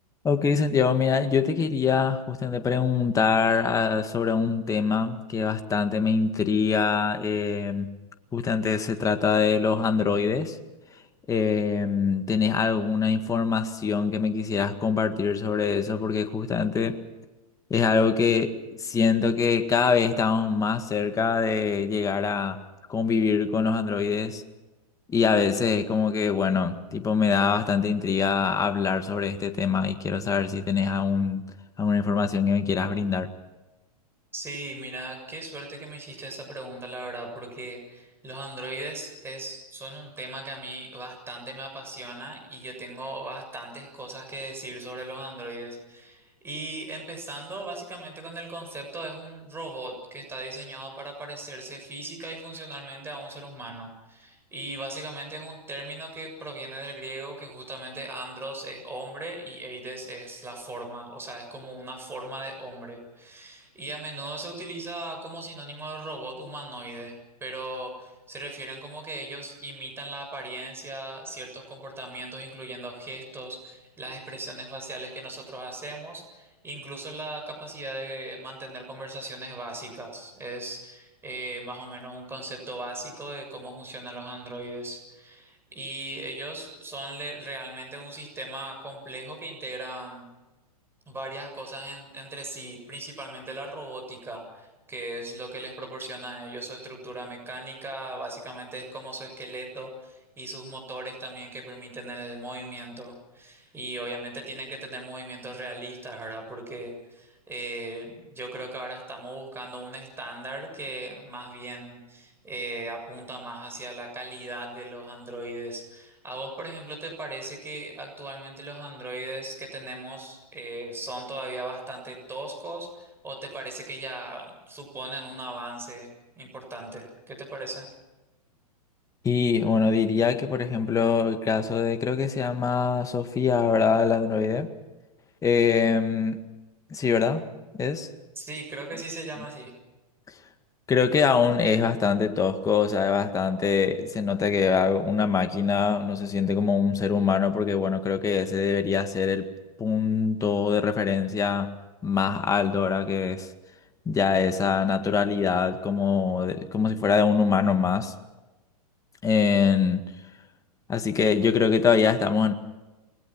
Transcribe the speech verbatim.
Ok, Santiago, mira, yo te quería justamente preguntar ah, sobre un tema que bastante me intriga. Eh, justamente se trata de los androides. Eh, ¿tenés alguna información que me quisieras compartir sobre eso? Porque justamente es algo que siento que cada vez estamos más cerca de llegar a convivir con los androides. Y a veces es como que, bueno, tipo me da bastante intriga hablar sobre este tema y quiero saber si tenés algún, alguna información que me quieras brindar. Sí, mira, qué suerte que me hiciste esa pregunta, la verdad, porque los androides es, son un tema que a mí bastante me apasiona y yo tengo bastantes cosas que decir sobre los androides. Y empezando básicamente con el concepto, es un robot que está diseñado para parecerse física y funcionalmente a un ser humano. Y básicamente es un término que proviene del griego, que justamente andros es hombre y eides es la forma, o sea, es como una forma de hombre. Y a menudo se utiliza como sinónimo de robot humanoide, pero se refieren como que ellos imitan la apariencia, ciertos comportamientos, incluyendo gestos, las expresiones faciales que nosotros hacemos, incluso la capacidad de mantener conversaciones básicas. Es eh, más o menos un concepto básico de cómo funcionan los androides. Y ellos son le- realmente un sistema complejo que integra varias cosas en- entre sí, principalmente la robótica, que es lo que les proporciona a ellos su estructura mecánica, básicamente es como su esqueleto y sus motores también que permiten el movimiento. Y obviamente tienen que tener movimientos realistas, ¿verdad? Porque eh, yo creo que ahora estamos buscando un estándar que más bien eh, apunta más hacia la calidad de los androides. ¿A vos, por ejemplo, te parece que actualmente los androides que tenemos eh, son todavía bastante toscos o te parece que ya suponen un avance importante? ¿Qué te parece? Y bueno, diría que por ejemplo el caso de, creo que se llama Sofía, ¿verdad? El androide. Em, sí, ¿verdad? Es. Sí, creo que sí se llama así. Creo que aún es bastante tosco, o sea, es bastante, se nota que a- una máquina no se siente como un ser humano porque bueno, creo que ese debería ser el punto de referencia más alto, ahora que es ya esa naturalidad como, de- como si fuera de un humano más. En- Así que yo creo que todavía estamos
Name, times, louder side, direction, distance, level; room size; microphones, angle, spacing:
voice 1, 0.2-7.9 8.3-10.6 11.3-17.0 17.7-22.6 22.9-24.4 25.1-31.4 31.8-33.3 129.2-134.7 135.4-136.5 136.9-137.4 137.7-138.1 140.9-149.5 149.8-151.8 152.0-153.5 154.1-158.1 159.2-160.0 160.9-162.5, left 5 dB, 15° left, 1.9 m, -24 dB
voice 2, 34.3-90.3 91.1-126.1 126.4-127.9 138.4-139.7, right 2 dB, 10° right, 7.0 m, -38 dB
29.0 x 21.5 x 6.1 m
hypercardioid pair, 115°, 20 cm